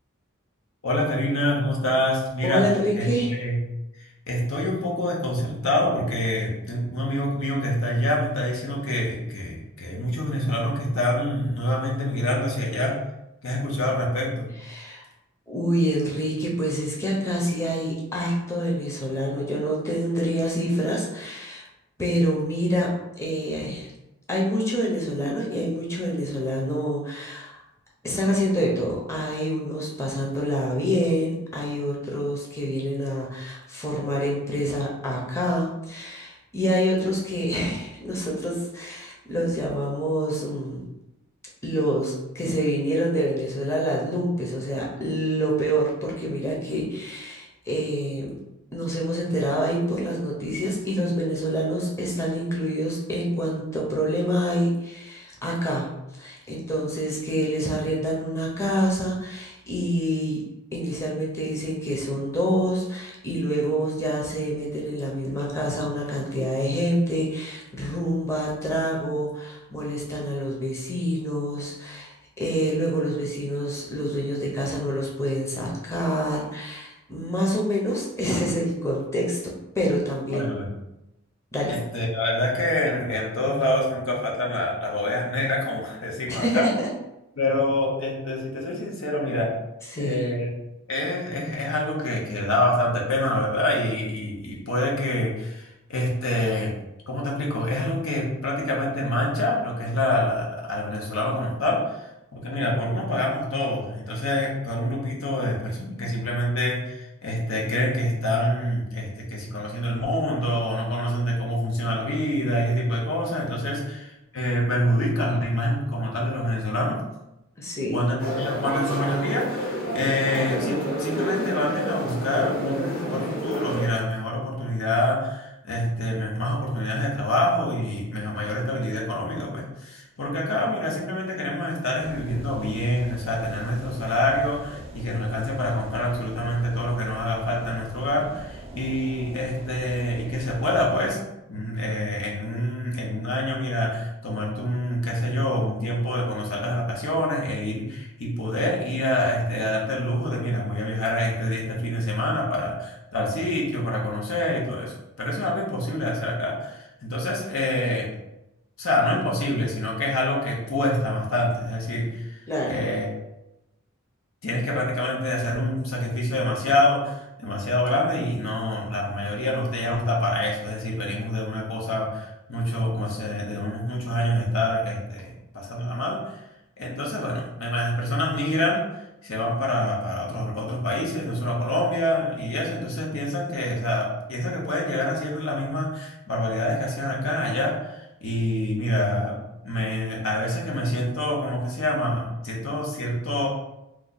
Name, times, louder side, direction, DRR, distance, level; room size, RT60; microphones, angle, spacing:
voice 1, 0.8-3.6 4.0-13.0 13.4-14.6 80.3-80.7 81.7-86.6 87.4-89.5 90.0-90.5 90.9-96.8 97.1-117.0 117.9-158.1 158.8-162.4 162.7-163.1 164.4-176.4 176.8-189.4 189.6-193.5, left 1 dB, 85° left, -2 dB, 0.9 m, -26 dB
voice 2, 2.4-3.3 14.6-15.0 15.5-21.7 22.0-22.9 23.2-23.9 24.3-27.6 28.0-40.8 41.6-48.4 48.7-55.9 56.2-60.4 60.7-79.4 79.7-80.5 81.5-81.7 86.3-86.7 89.9-90.3 113.7-113.8 117.6-118.0 162.5-162.8, equal, 15° left, -3 dB, 0.6 m, -27 dB
sound 1, 118.2-123.9, equal, 50° left, 1.0 m, -29 dB
sound 2, 132.0-141.1, right 2 dB, 30° right, 0.3 m, -42 dB
3.1 x 2.2 x 3.9 m, 0.91 s
head